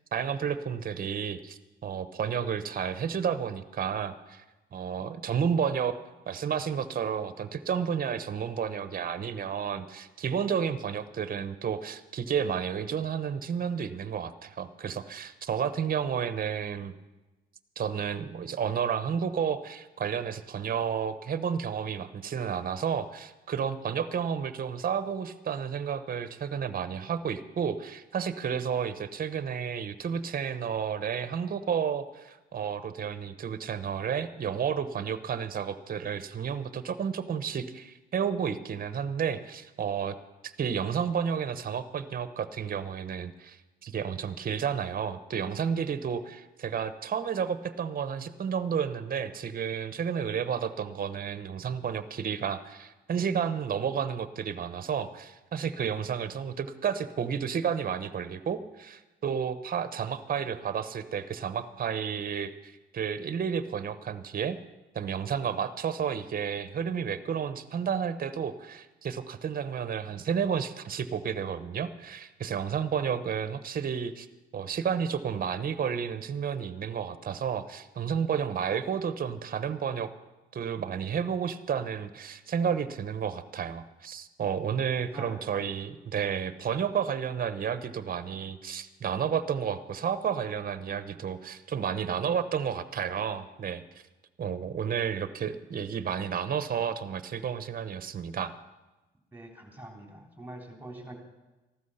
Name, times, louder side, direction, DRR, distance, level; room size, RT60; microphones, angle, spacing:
voice 1, 0.1-4.4 4.7-6.0 6.3-16.9 17.8-40.2 40.4-64.6 64.9-74.3 74.5-80.1 80.5-93.8 94.4-98.5, right 7 dB, 45° right, 13 dB, 1.0 m, -31 dB
voice 2, 85.1-85.7 99.3-101.1, right 1 dB, 10° right, 2 dB, 3.5 m, -44 dB
14.5 x 12.5 x 5.7 m, 1.1 s
cardioid pair, 90°, 20 cm